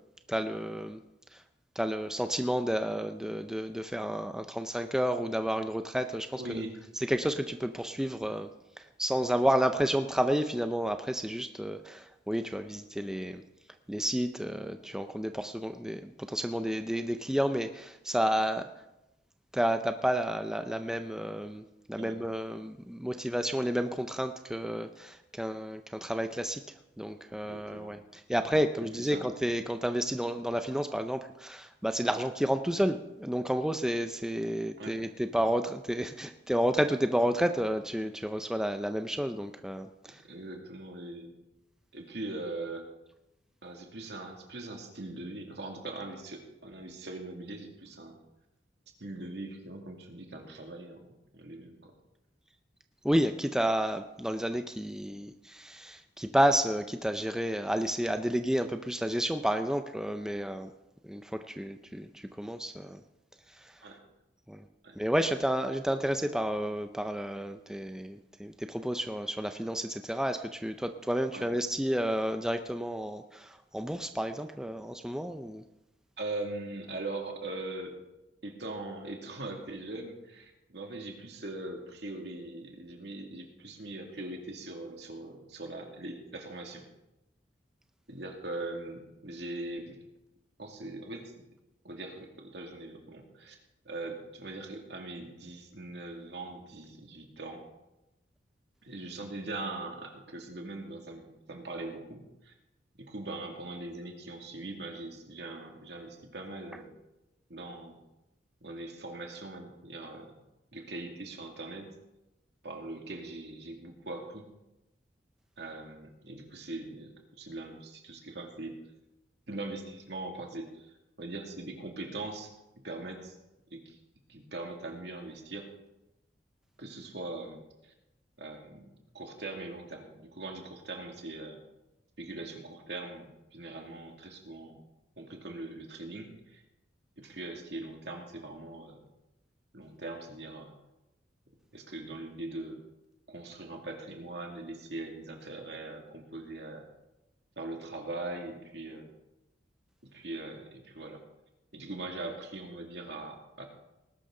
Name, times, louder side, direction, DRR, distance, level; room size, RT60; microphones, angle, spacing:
voice 1, 0.3-1.0 1.3-1.4 1.8-6.6 7.0-8.5 8.8-13.4 13.9-18.7 19.5-26.6 27.0-40.2 53.0-60.7 61.0-63.0 63.5-63.8 64.5-64.6 65.0-75.6, equal, 5° right, 7 dB, 0.5 m, -31 dB
voice 2, 6.4-6.8 22.0-22.2 27.4-28.0 29.0-29.3 34.8-35.0 40.1-41.3 41.9-42.9 43.6-48.2 49.0-51.1 51.3-51.9 63.8-64.0 64.8-65.0 71.3-71.5 76.2-78.0 78.4-86.8 88.1-90.0 90.6-91.3 91.8-93.6 93.8-97.7 98.8-102.5 103.0-106.9 107.5-108.0 108.6-110.3 110.7-111.9 112.6-114.5 115.6-118.8 119.5-120.9 121.2-122.5 122.8-123.4 123.7-124.0 124.3-125.7 126.8-127.6 128.4-128.9 129.1-131.6 132.2-134.8 135.2-136.6 137.2-139.1 139.7-140.8 141.7-142.8 143.3-146.9 147.6-149.1 150.1-151.2 151.7-153.7, right 2 dB, 65° right, 2 dB, 2.3 m, -41 dB
19.5 x 12.0 x 3.8 m, 0.95 s
head